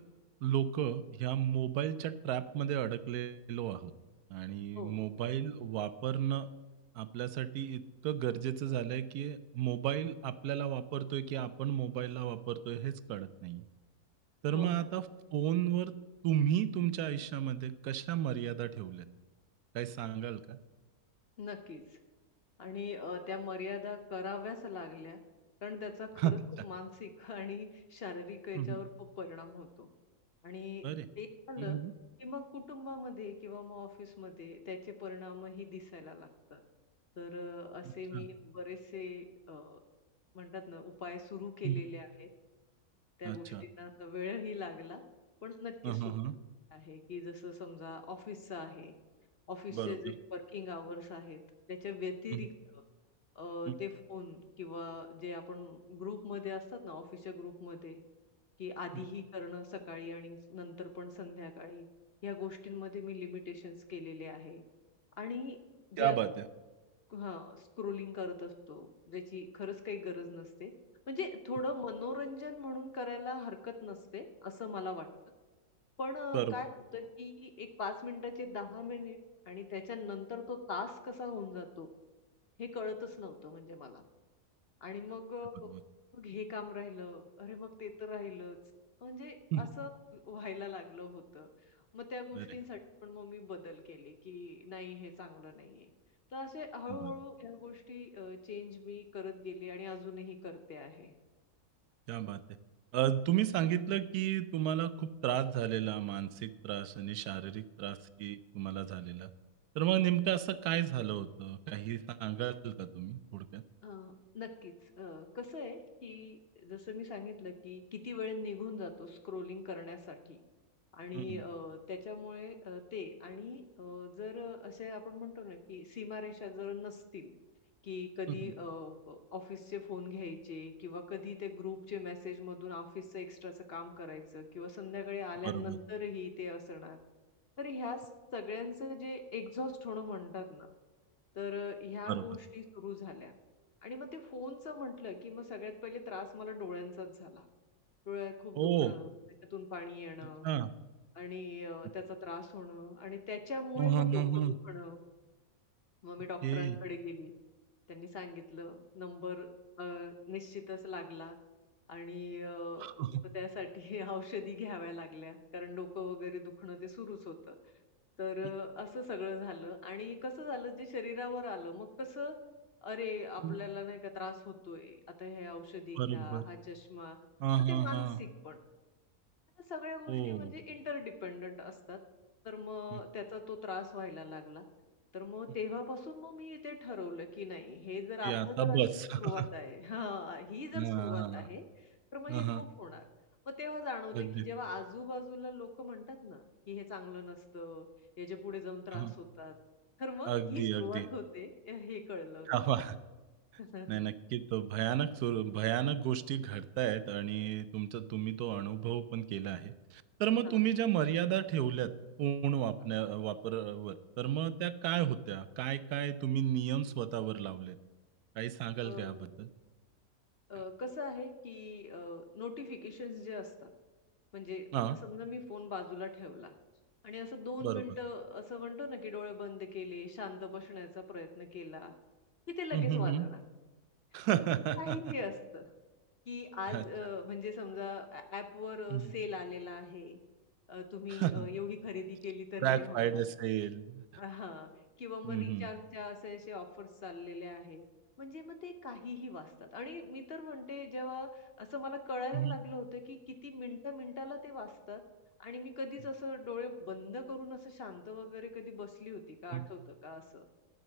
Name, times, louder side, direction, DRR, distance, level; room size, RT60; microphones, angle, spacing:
voice 1, 0.4-3.9 4.3-6.5 6.9-13.6 14.4-15.0 15.3-16.0 16.2-19.0 19.7-20.6 26.2-26.3 28.5-28.8 30.8-31.1 31.6-31.9 37.8-38.2 41.6-41.8 43.2-43.6 45.8-46.3 49.7-50.0 52.3-52.4 53.7-53.8 66.0-66.3 76.3-76.5 85.7-85.8 89.5-89.6 92.4-92.5 96.9-97.1 102.1-102.4 102.9-109.3 109.8-113.6 121.1-121.4 128.3-128.5 135.4-135.8 142.1-142.2 148.6-149.0 150.4-150.7 153.8-154.5 156.4-156.8 162.8-163.2 173.4-173.5 176.0-176.4 177.4-178.2 180.1-180.5 182.9-183.0 188.2-189.5 190.7-191.4 192.3-192.6 194.1-194.4 198.9-199.1 200.3-201.1 202.5-203.0 203.9-211.9 212.2-217.8 218.4-219.5 224.7-225.0 227.6-227.8 232.7-233.3 234.1-235.0 236.7-236.8 238.9-239.1 241.1-241.5 242.6-244.0 245.2-245.7 252.3-252.6 259.5-259.7, right 11 dB, 80° right, 14 dB, 1.1 m, -33 dB
voice 2, 14.5-14.9 21.4-22.0 22.6-25.2 25.6-29.9 30.4-30.9 31.2-31.8 32.2-36.6 37.2-39.8 40.3-42.3 43.2-45.0 45.4-46.2 46.7-48.9 49.5-51.4 51.7-52.8 53.4-58.0 58.6-61.9 62.2-64.6 65.2-65.6 65.9-66.2 67.1-70.7 71.1-75.1 76.0-79.2 79.5-81.9 82.6-84.0 84.8-85.7 86.1-88.6 89.0-95.9 96.3-101.1 113.8-120.4 120.9-127.3 127.8-137.0 137.6-140.7 141.3-143.3 143.8-147.5 148.1-149.1 149.4-150.5 151.1-155.0 156.0-157.3 157.9-159.5 159.8-161.4 161.9-163.0 163.3-167.6 168.2-172.4 172.8-177.2 177.7-178.6 179.6-182.0 182.4-184.6 185.1-188.8 189.2-193.0 193.5-197.9 198.2-199.6 200.0-202.9 203.6-204.0 210.4-210.6 218.8-219.3 220.5-223.7 224.3-224.7 225.0-226.5 227.0-231.9 232.5-233.4 234.1-234.2 234.8-235.7 236.3-240.2 240.7-243.2 244.2-244.7 245.0-247.8 248.2-255.0 255.4-260.5, left 4 dB, 50° left, 7 dB, 0.8 m, -42 dB
11.0 x 5.2 x 7.5 m, 1.2 s
omnidirectional pair, 1.6 m